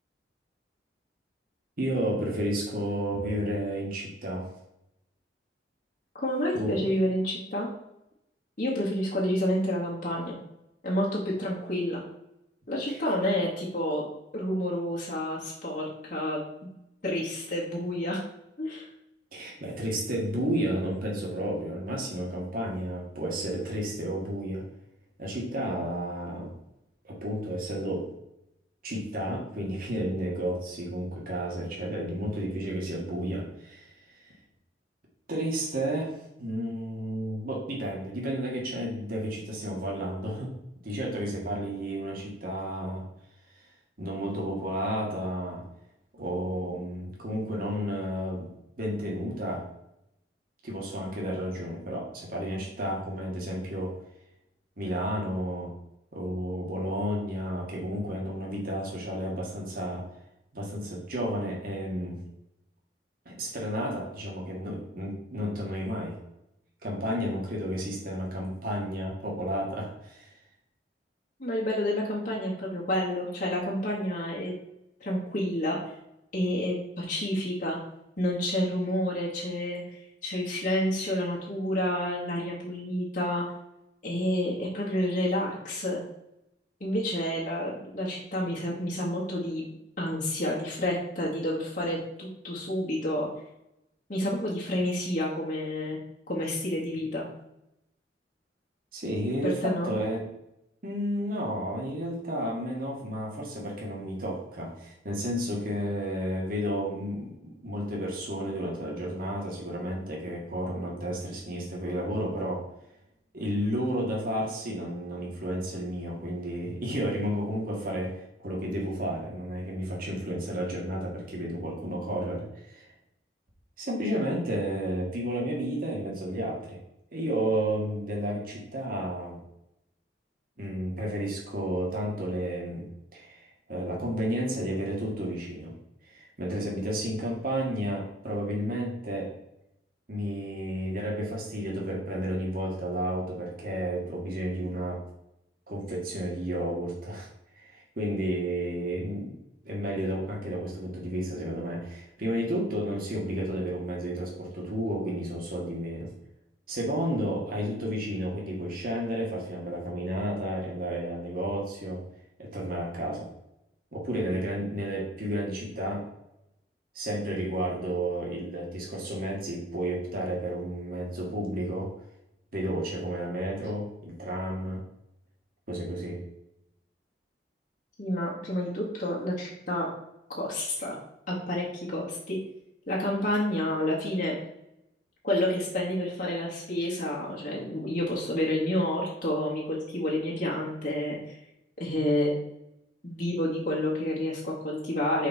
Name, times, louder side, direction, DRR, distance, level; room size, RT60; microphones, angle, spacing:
voice 1, 1.8-4.5 6.5-6.7 12.9-13.0 19.3-24.7 25.2-26.5 27.0-28.0 28.8-33.9 34.1-34.4 35.3-40.5 40.8-43.1 44.0-45.6 46.1-48.5 48.8-49.6 50.6-53.9 54.8-55.7 56.1-60.1 60.5-62.2 63.3-66.2 66.8-70.3 98.9-100.2 100.8-112.6 113.3-122.9 123.8-126.8 127.1-129.4 130.6-135.7 136.0-139.3 140.1-145.0 145.7-147.3 147.6-149.3 149.6-156.1 156.7-162.0 162.4-163.3 163.9-166.0 166.9-171.9 172.5-174.8 175.7-176.2, equal, 55° right, -2 dB, 1.8 m, -32 dB
voice 2, 6.1-7.7 8.6-10.3 10.8-12.0 12.7-14.0 14.3-16.7 17.0-18.2 18.6-18.9 71.4-74.5 75.0-75.8 76.3-77.8 78.2-79.8 80.2-83.4 84.0-86.0 86.8-89.6 90.0-93.3 94.1-96.0 96.3-97.3 99.4-99.9 178.0-179.9 180.3-181.0 181.3-182.4 182.9-184.4 185.2-191.3 191.8-192.4 193.0-195.3, left 1 dB, 50° left, -6 dB, 1.6 m, -29 dB
5.4 x 5.0 x 4.0 m, 0.83 s
head